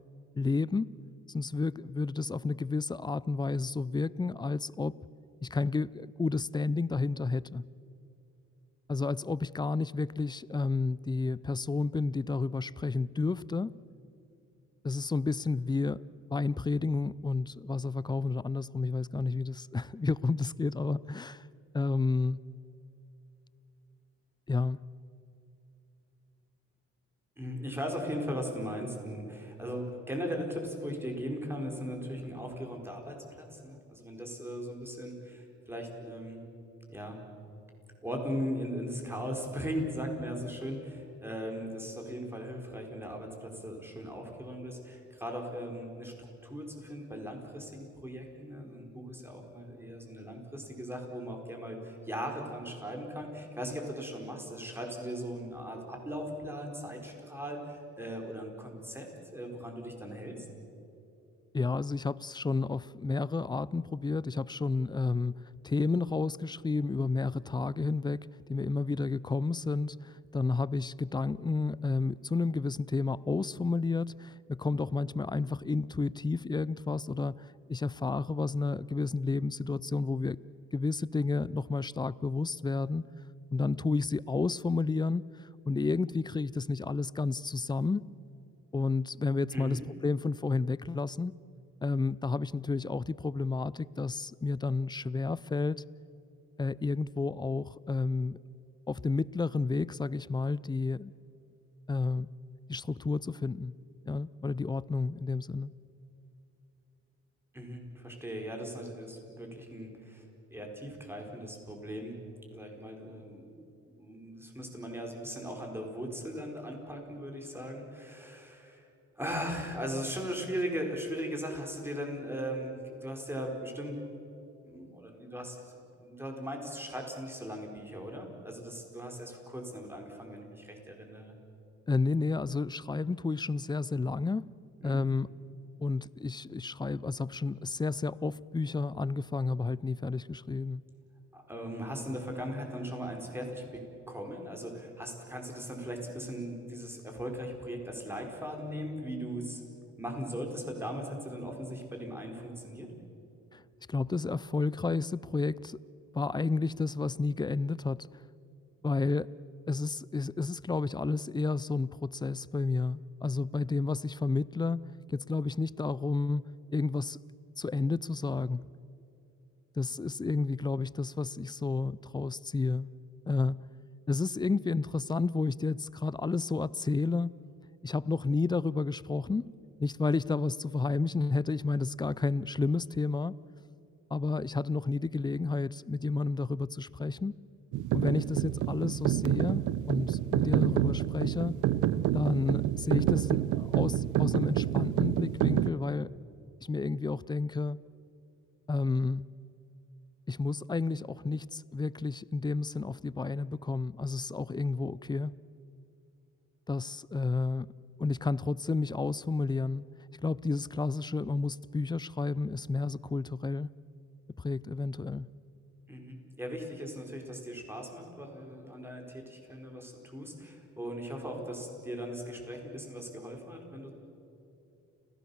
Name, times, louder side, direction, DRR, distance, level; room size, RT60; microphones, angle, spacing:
voice 1, 0.3-0.9 1.3-5.0 5.4-7.6 8.9-13.7 14.8-16.0 16.3-21.5 21.7-22.4 24.5-24.8 61.5-65.4 65.6-80.4 80.7-83.0 83.5-88.1 88.7-91.3 91.8-95.8 96.6-98.4 98.9-101.1 101.9-102.3 102.7-103.7 104.1-105.7 131.9-134.5 134.8-135.4 135.8-140.9 153.5-153.6 153.9-155.8 156.1-158.2 158.8-159.3 159.7-166.4 166.7-167.2 167.6-168.6 169.8-172.9 173.3-173.7 174.1-177.4 177.8-179.5 179.8-183.4 184.1-187.4 187.9-191.6 192.1-196.1 196.6-197.8 198.7-199.3 200.3-205.4 206.7-207.7 208.0-209.8 210.2-213.7 214.4-215.3, left 4 dB, 15° left, 20 dB, 0.4 m, -31 dB
voice 2, 27.4-36.5 36.9-37.2 38.0-59.1 59.3-60.5 89.5-89.8 107.5-112.2 112.5-118.9 119.2-124.0 124.6-125.6 126.0-131.3 134.8-135.0 141.3-149.6 150.0-152.9 215.9-223.9, equal, 10° right, 2 dB, 4.7 m, -38 dB
sound 1, 187.7-195.7, right 13 dB, 80° right, 0.7 m, -28 dB
30.0 x 16.5 x 7.2 m, 2.8 s
cardioid pair, 90°, 30 cm